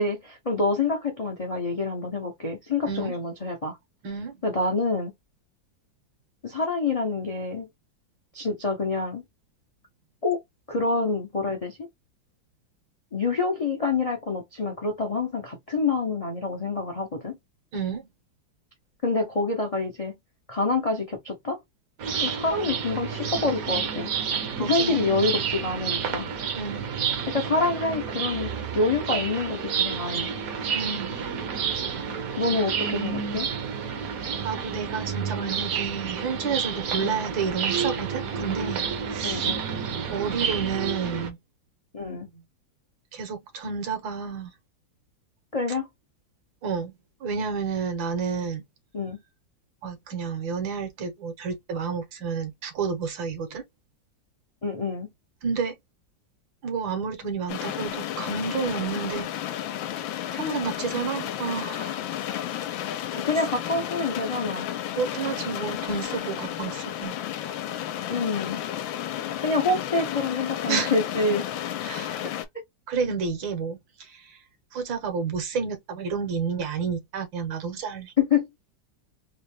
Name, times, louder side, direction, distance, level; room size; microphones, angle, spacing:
voice 1, 0.0-3.8 4.4-5.1 6.4-7.7 8.3-9.2 10.2-10.4 10.7-11.8 13.1-17.4 19.0-20.1 20.5-21.6 22.2-24.1 24.6-26.3 27.3-30.3 32.4-33.5 37.0-37.2 39.2-39.6 41.9-42.3 45.5-45.9 48.9-49.2 54.6-55.1 63.1-64.7 68.1-68.6 69.4-71.5 78.2-78.5, left 3 dB, 60° left, 0.3 m, -27 dB
voice 2, 2.9-3.2 4.0-4.3 17.7-18.1 24.6-25.1 26.6-26.9 30.7-31.1 34.4-39.5 40.1-41.4 43.1-44.5 46.6-46.9 47.2-48.6 49.8-53.6 55.4-55.7 56.6-59.3 60.3-61.9 65.0-67.2 70.7-70.9 71.8-72.2 72.9-73.8 74.7-78.1, right 5 dB, 75° right, 1.8 m, -30 dB
sound 1, 22.0-41.3, right 6 dB, 60° right, 1.0 m, -30 dB
sound 2, 57.5-72.5, left 11 dB, 85° left, 1.4 m, -32 dB
3.8 x 2.2 x 3.1 m
omnidirectional pair, 2.1 m